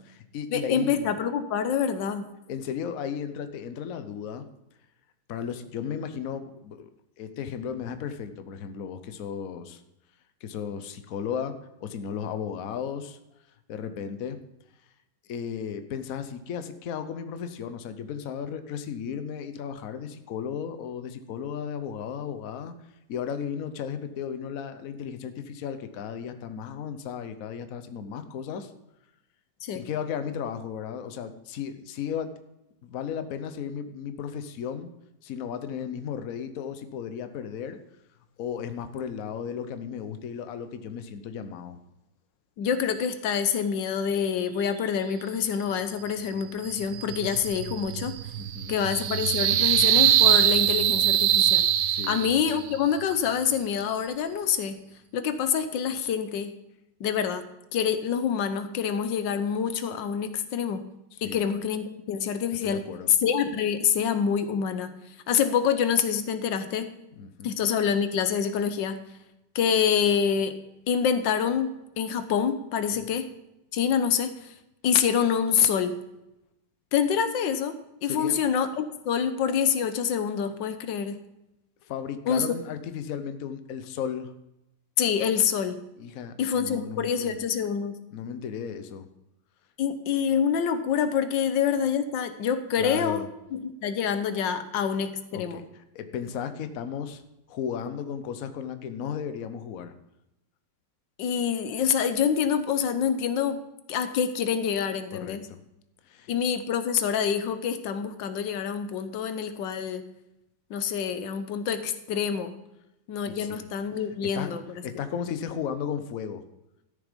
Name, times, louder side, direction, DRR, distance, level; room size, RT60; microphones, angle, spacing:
voice 1, 0.0-1.1 2.5-4.4 5.3-6.9 7.2-9.8 10.4-13.2 13.7-14.4 15.2-22.7 23.1-28.7 29.7-32.3 32.8-34.9 35.2-37.8 38.4-41.8 48.4-48.8 51.9-52.2 61.1-61.4 62.6-63.1 67.1-67.5 72.9-73.1 78.0-78.4 81.8-84.3 86.0-87.4 88.1-89.1 92.8-93.3 95.3-97.2 97.5-99.9 105.1-105.6 106.0-106.3 113.3-113.7 114.3-114.5 114.8-116.4, left 7 dB, 55° left, 9 dB, 1.1 m, -35 dB
voice 2, 0.5-2.3 29.6-29.8 42.6-48.2 48.7-51.7 52.1-54.8 55.1-56.6 57.0-60.8 61.2-62.9 63.2-64.9 65.3-66.9 67.4-69.0 69.5-70.6 70.9-73.3 73.7-74.5 74.8-76.0 76.9-81.2 82.3-82.5 85.0-85.8 86.4-87.9 89.8-93.2 93.5-95.6 101.2-105.5 106.3-110.0 110.7-112.5 113.1-114.6, left 7 dB, 90° left, 10 dB, 1.5 m, -26 dB
sci fi, 46.6-52.6, right 11 dB, 75° right, 1.3 m, -23 dB
13.0 x 7.1 x 5.2 m, 0.89 s
omnidirectional pair, 1.9 m